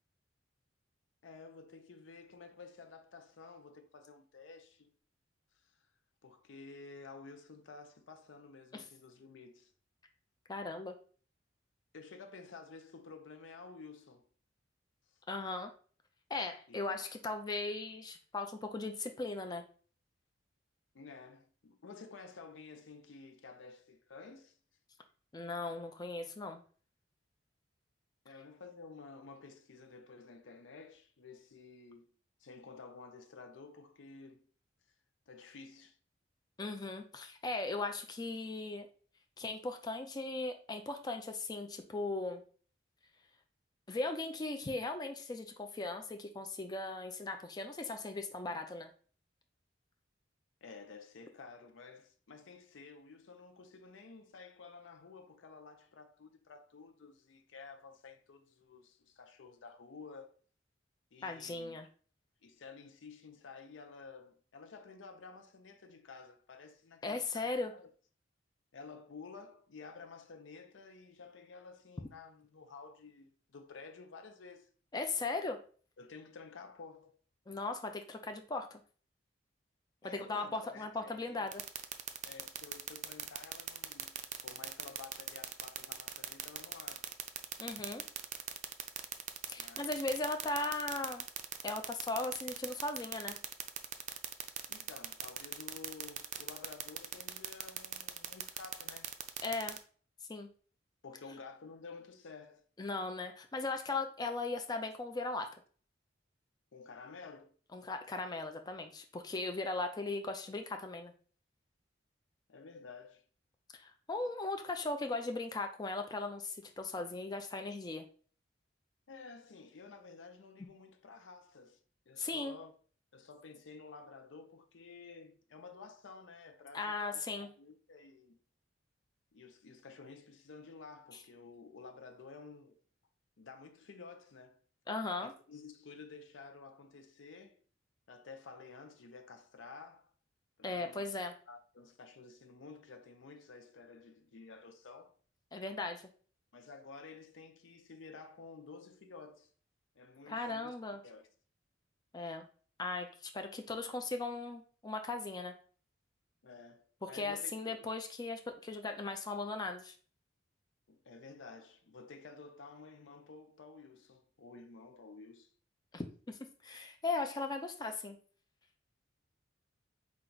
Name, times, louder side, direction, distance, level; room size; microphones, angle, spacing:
voice 1, 1.2-5.0 5.6-5.7 6.2-9.7 11.9-14.3 16.7-17.0 20.9-24.6 28.2-32.1 32.4-34.5 35.3-36.0 50.6-60.3 61.1-61.8 62.4-67.9 68.7-74.7 76.0-77.2 80.0-81.5 82.2-87.1 89.5-90.0 94.7-99.1 101.0-102.6 106.7-107.5 112.5-113.2 119.1-121.8 122.1-122.7 123.1-128.4 129.3-132.8 133.4-134.6 135.2-137.6 138.1-140.1 140.6-141.1 141.4-145.1 146.5-149.5 150.0-150.8 151.0-151.3 156.4-157.9 160.9-165.5, left 4 dB, 85° left, 0.6 m, -52 dB
voice 2, 10.5-10.9 15.3-15.7 16.3-19.6 25.3-26.6 36.6-38.9 39.4-42.4 43.9-48.9 61.2-61.9 67.0-67.7 74.9-75.6 77.5-78.8 80.0-81.6 87.6-88.1 89.5-91.2 91.6-93.4 99.4-99.8 100.3-100.5 102.8-105.6 107.7-111.1 113.8-118.1 122.2-122.5 126.7-127.5 134.9-135.3 140.6-141.3 145.5-146.1 150.3-151.0 152.1-152.5 152.8-155.5 157.0-159.9 165.9-168.2, left 3 dB, 20° left, 0.4 m, -38 dB
sound 1, 81.5-99.8, right 11 dB, 40° right, 0.4 m, -38 dB
3.9 x 2.4 x 4.4 m
head